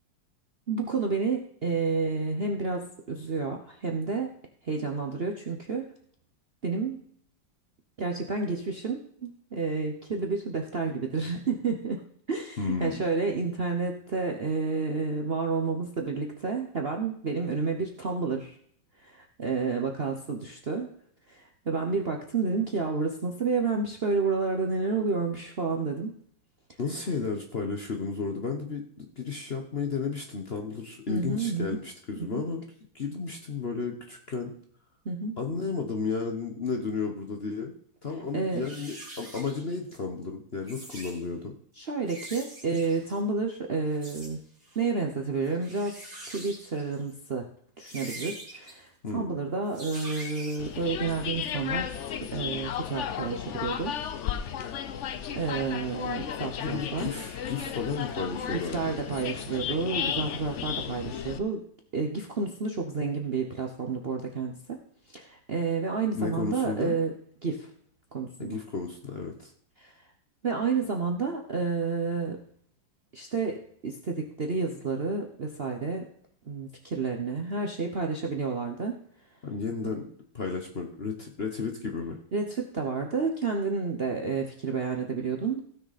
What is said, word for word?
Bu konu beni eee, hem biraz üzüyor hem de heyecanlandırıyor. Çünkü benim gerçekten geçmişim eee kirli bir defter gibidir. Yani Hmm. şöyle internette eee, var olmamızla birlikte hemen benim önüme bir Tumblr eee, vakası düştü. Ve ben bir baktım, dedim ki ya burası nasıl bir evrenmiş, böyle buralarda neler oluyormuş falan dedim. Nasıl şeyler paylaşıyordunuz orada? Ben de bir giriş yapmayı denemiştim. Tumblr Hı hı ilginç hı. gelmişti Hı gözüme hı. ama bir girmiştim böyle küçükken. Hı hı. Anlayamadım yani ne dönüyor burada diye. Tam ama Eee, yani am- amacı neydi Tumblr'ın? Yani nasıl kullanılıyordu? Şöyle ki e, Tumblr e, neye benzetebilirim? Biraz Twitter'ımsı düşünebiliriz. Hmm. Tumblr'da e, böyle U S genelde D to Denver insanlar sixteen e, Alpha fotoğraf or paylaşabiliyordu. Bravo on Portland Flight E, two five five four, HIPAA Hesaplarımız checking. var. GIF, GIF Movement falan mı system work. paylaşıyorlardı? GIF'ler de paylaşılıyordu, güzel sixteen A. fotoğraflar da paylaşılıyordu. E, GIF konusunda çok zengin bir platformdu bu arada kendisi. E, ve aynı Ne zamanda konusunda? e, GIF Ha, konusunda. GIF konusunda evet. Ve aynı zamanda İşte istedikleri yazıları vesaire, m, fikirlerini, her şeyi paylaşabiliyorlardı. Hani yeniden paylaşma, ret- retweet gibi mi? Retweet de vardı. Kendinin de e, fikri beyan edebiliyordun.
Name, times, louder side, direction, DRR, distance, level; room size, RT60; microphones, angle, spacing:
voice 1, 0.7-4.3 4.6-5.9 6.6-7.0 8.0-12.0 12.3-18.6 19.0-20.9 21.3-26.1 31.1-31.8 32.2-32.4 35.0-35.3 38.3-38.7 41.8-44.4 44.7-47.5 47.8-53.9 54.4-54.8 55.3-57.1 58.5-61.6 61.9-64.8 65.1-67.1 67.4-67.7 68.1-68.6 69.8-70.0 70.4-72.4 73.1-76.1 76.4-78.9 82.3-85.6, right 4 dB, 45° right, 2 dB, 0.9 m, -30 dB
voice 2, 12.6-13.0 26.8-32.6 32.9-34.5 35.4-37.7 38.0-41.5 49.0-49.3 56.6-58.8 66.2-67.0 68.4-69.5 79.4-80.0 80.3-82.2, left 4 dB, 40° left, 3 dB, 1.0 m, -33 dB
Rubber Skid, 38.0-38.1 38.5-40.0 40.5-41.2 42.1-43.2 43.9-44.3 44.6-44.9 45.4-47.1 47.8-48.7 49.7-50.8, right 1 dB, 20° right, 3.1 m, -44 dB
sound 1, 50.6-61.4, left 8 dB, 80° left, 0.6 m, -34 dB
16.0 x 6.4 x 4.1 m, 0.62 s
omnidirectional pair, 2.1 m